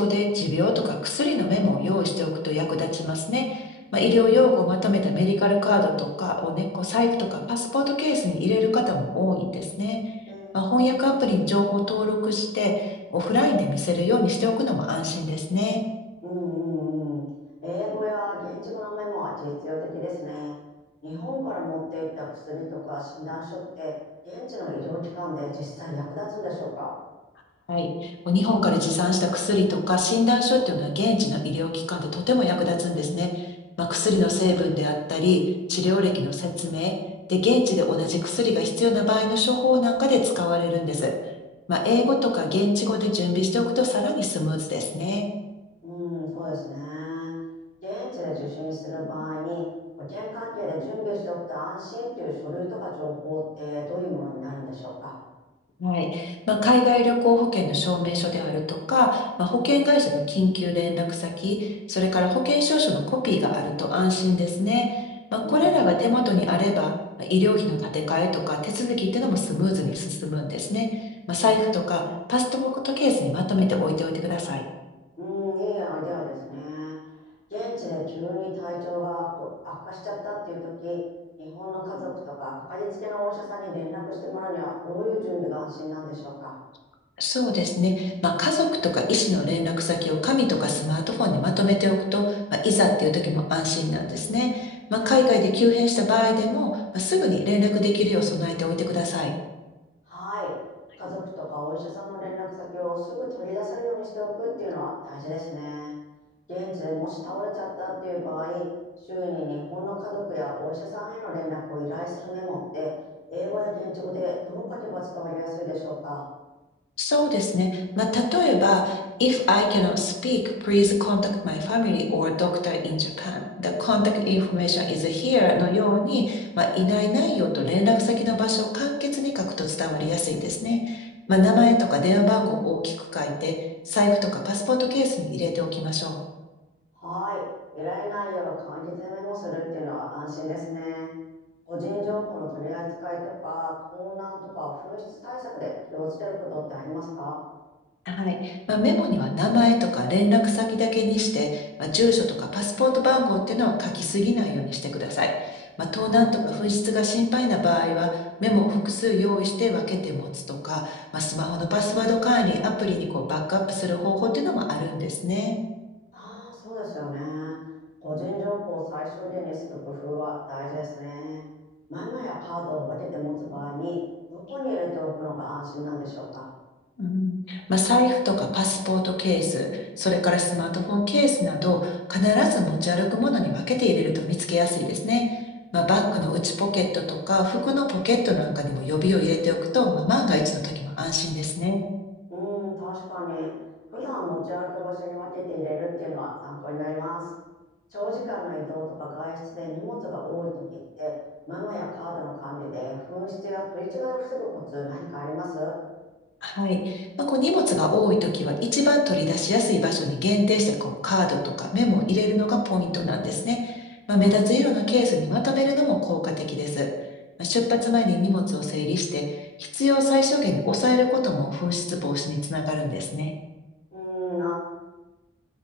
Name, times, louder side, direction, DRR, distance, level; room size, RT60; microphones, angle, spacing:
voice 1, 0.0-3.7 3.9-10.0 10.5-15.8 27.7-33.5 33.8-35.4 35.7-36.9 37.3-41.1 41.7-45.3 55.8-65.0 65.3-66.9 67.2-72.0 72.3-74.6 87.2-99.3 117.0-133.5 133.9-136.2 148.1-165.5 177.0-179.7 180.0-185.4 185.7-191.8 206.4-216.9 217.4-223.3, left 3 dB, 75° left, 4 dB, 0.4 m, -23 dB
voice 2, 10.3-10.7 16.2-17.2 17.6-20.5 21.0-23.9 24.2-26.9 45.8-47.3 47.8-49.6 50.1-55.1 65.4-65.8 75.2-76.9 77.5-81.0 81.4-86.5 95.0-95.2 100.1-100.5 101.0-101.2 101.5-102.5 102.7-105.9 106.5-108.6 109.1-112.9 113.3-116.2 131.3-131.5 137.0-137.4 137.7-141.1 141.7-147.4 156.0-156.3 166.1-167.5 168.0-171.4 171.9-174.0 174.3-176.5 185.8-186.1 192.3-193.5 193.9-197.2 197.9-200.5 201.0-201.1 201.5-205.7 214.1-214.4 217.4-217.7 223.9-224.6, left 1 dB, 45° left, -8 dB, 1.1 m, -32 dB
2.6 x 2.5 x 2.5 m, 1.1 s
head